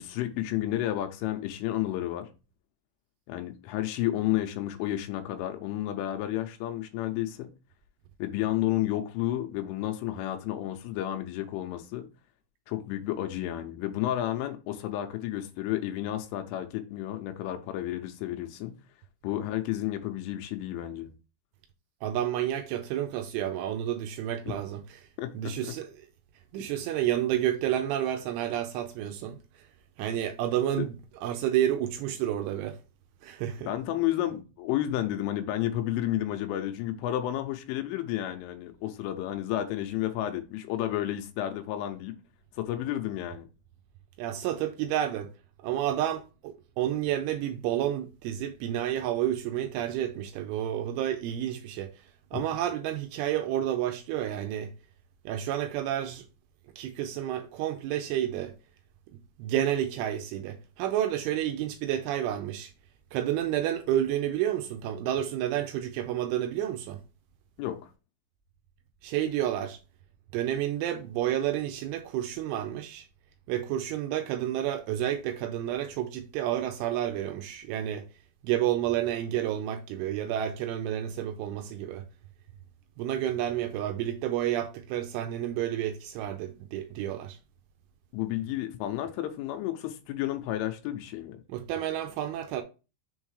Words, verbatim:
Sürekli çünkü nereye baksam eşinin anıları var. Yani her şeyi onunla yaşamış o yaşına kadar. Onunla beraber yaşlanmış neredeyse. Ve bir anda onun yokluğu ve bundan sonra hayatına onsuz devam edecek olması çok büyük bir acı yani. Ve buna rağmen o sadakati gösteriyor. Evini asla terk etmiyor. Ne kadar para verilirse verilsin. Bu herkesin yapabileceği bir şey değil bence. Adam manyak yatırım kasıyor ama onu da düşünmek lazım. Düşünse, düşünsene yanında gökdelenler var sen hala satmıyorsun. Hani adamın arsa değeri uçmuştur orada be. Ben tam o yüzden o yüzden dedim hani ben yapabilir miydim acaba diye. Çünkü para bana hoş gelebilirdi yani hani o sırada hani zaten eşim vefat etmiş. O da böyle isterdi falan deyip satabilirdim yani. Ya satıp giderdin. Ama adam onun yerine bir balon dizip binayı havaya uçurmayı tercih etmiş tabii. O, o da ilginç bir şey. Ama harbiden hikaye orada başlıyor yani. Ya şu ana kadar ki kısmı komple şeydi. Genel hikayesiydi. Ha bu arada şöyle ilginç bir detay varmış. Kadının neden öldüğünü biliyor musun? Tam, daha doğrusu neden çocuk yapamadığını biliyor musun? Yok. Şey diyorlar. Döneminde boyaların içinde kurşun varmış. Ve kurşun da kadınlara, özellikle kadınlara çok ciddi ağır hasarlar veriyormuş. Yani gebe olmalarına engel olmak gibi ya da erken ölmelerine sebep olması gibi. Buna gönderme yapıyorlar. Birlikte boya yaptıkları sahnenin böyle bir etkisi vardı di- diyorlar. Bu bilgi fanlar tarafından mı yoksa stüdyonun paylaştığı bir şey mi? Muhtemelen fanlar tar-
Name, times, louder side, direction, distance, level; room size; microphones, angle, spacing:
voice 1, 0.0-2.3 3.3-7.5 8.2-12.1 12.7-18.8 19.2-21.1 25.2-25.5 30.8-30.9 33.6-42.1 42.5-43.5 52.3-52.4 67.6-67.8 88.1-91.4, left 13 dB, 80° left, 3.1 m, -31 dB
voice 2, 22.0-24.8 25.3-25.9 26.5-29.4 30.0-30.9 31.2-32.8 33.2-33.7 44.2-45.3 45.6-51.9 52.3-54.7 55.3-56.3 56.8-58.5 59.4-62.7 63.1-67.0 69.0-69.8 70.3-73.1 73.5-78.0 78.4-82.0 83.0-87.4 91.5-92.6, right 11 dB, 85° right, 2.9 m, -30 dB
7.1 x 3.7 x 4.8 m
omnidirectional pair, 5.9 m